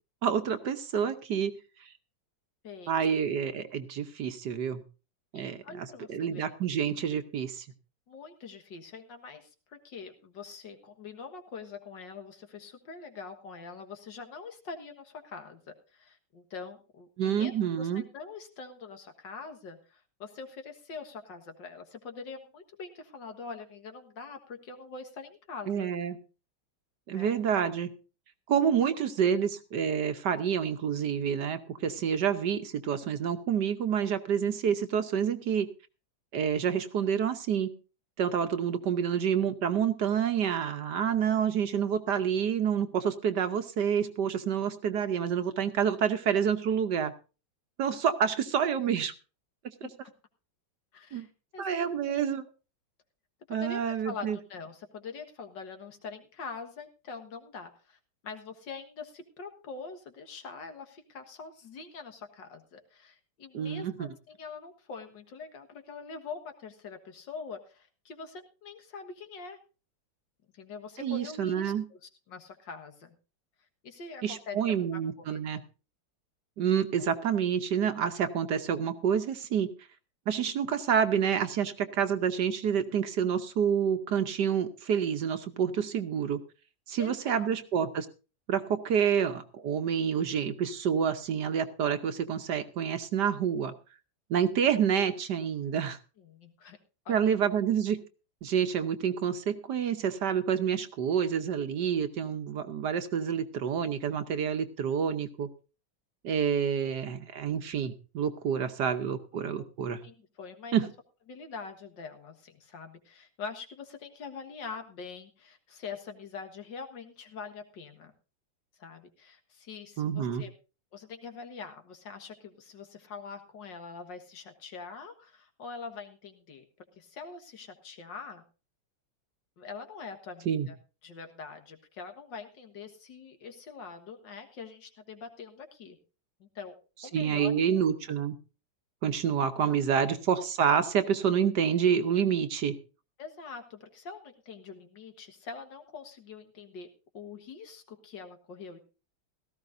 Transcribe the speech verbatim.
A outra pessoa aqui. Ai, Fez. é é difícil, viu. Eh, Olha as pra pe você lidar ver. com gente é difícil. Muito difícil, ainda mais porque você combinou uma coisa com ela, você foi super legal com ela, você já não estaria na sua casa. Então, o mesmo você Uhum. não estando na sua casa, você ofereceu sua casa pra ela. Você poderia muito bem ter falado: "Olha amiga, não dá, porque eu não vou estar em casa". É, é Né. verdade. Como muitos deles, eh, fariam inclusive, né, porque, assim, eu já vi situações, não comigo, mas já presenciei situações em que, eh, já responderam assim. Então estava todo mundo combinando de ir mo pra montanha: "Ah não gente, eu não vou estar ali, não não posso hospedar vocês, poxa, senão eu hospedaria, mas eu não vou estar em casa, eu vou estar de férias em outro lugar". Então só acho que só eu mesmo. Só eu Exatamente. mesmo. Você poderia ter Ai meu falado Deus. não, você poderia ter falado: "Olha, eu não estarei em casa, então não dá". Mas você ainda se propôs a deixar ela ficar sozinha na sua casa. E mesmo Uhum. assim ela não foi muito legal, porque ela levou uma terceira pessoa, que você nem sabe quem é. Entendeu? Você É correu isso, né. riscos na sua casa. E se acontece Expõe alguma muito, coisa? né. Hum, exatamente. Não, ah, se acontece alguma coisa, assim, a gente nunca sabe, né, assim, acho que a casa da gente tem que ser o nosso cantinho feliz, o nosso porto seguro. Se você abre as Exato. portas pra qualquer homem ou gen pessoa, assim, aleatória que você consegue conhece na rua, na internet ainda, Sim, pra olha levar pra dentro de gente, é muita inconsequência, sabe, com as minhas coisas ali, eu tenho va várias coisas eletrônicas, material eletrônico. Eh, enfim, loucura, sabe, loucura, loucura. Sim, foi uma irresponsabilidade dela, assim, sabe. Eu acho que você tem que avaliar bem se essa amizade realmente vale a pena, sabe. Se se você Uhum. você tem que avaliar, você acha que se você falar com ela, ela vai se chatear ou ela vai entender? Porque se ela se chatear ela não é a tua amiga Sim. de verdade, porque ela não vai entender esse esse lado, né, que a gente tá debatendo aqui. Então, o Sim, aí melhor é inútil, né, continuar com a amizade, forçar se a pessoa não entende o limite. Exato, porque se ela não entende o limite, se ela não conseguiu entender o risco que ela correu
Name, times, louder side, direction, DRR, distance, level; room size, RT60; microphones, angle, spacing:
voice 1, 0.2-1.5 1.8-1.9 2.9-4.8 5.3-7.7 17.2-18.0 25.7-26.2 27.1-27.9 28.5-35.7 36.3-37.7 38.2-47.1 47.8-49.1 51.1-51.3 51.6-52.4 53.5-54.4 63.5-64.1 71.0-71.8 74.2-75.6 76.6-79.7 80.3-86.4 86.9-88.1 88.5-93.7 94.3-96.0 97.1-98.0 98.4-105.5 106.2-110.0 110.7-110.9 120.0-120.4 130.5-130.7 137.1-138.3 139.0-142.7, right 8 dB, 65° right, 9 dB, 1.4 m, -28 dB
voice 2, 2.6-2.9 5.3-6.5 8.1-25.9 27.1-27.3 49.8-49.9 50.9-52.3 53.5-69.6 70.5-73.1 73.8-75.6 87.0-87.5 96.2-96.8 97.1-97.5 108.8-109.2 109.6-109.7 110.0-110.9 111.3-118.1 118.8-120.5 120.9-126.6 126.9-128.4 129.6-130.8 131.0-136.0 136.4-136.8 137.0-137.5 139.7-139.8 143.2-146.9 147.1-148.8, left 5 dB, 65° left, 6 dB, 2.1 m, -44 dB
17.0 x 14.5 x 2.6 m, 0.33 s
omnidirectional pair, 2.2 m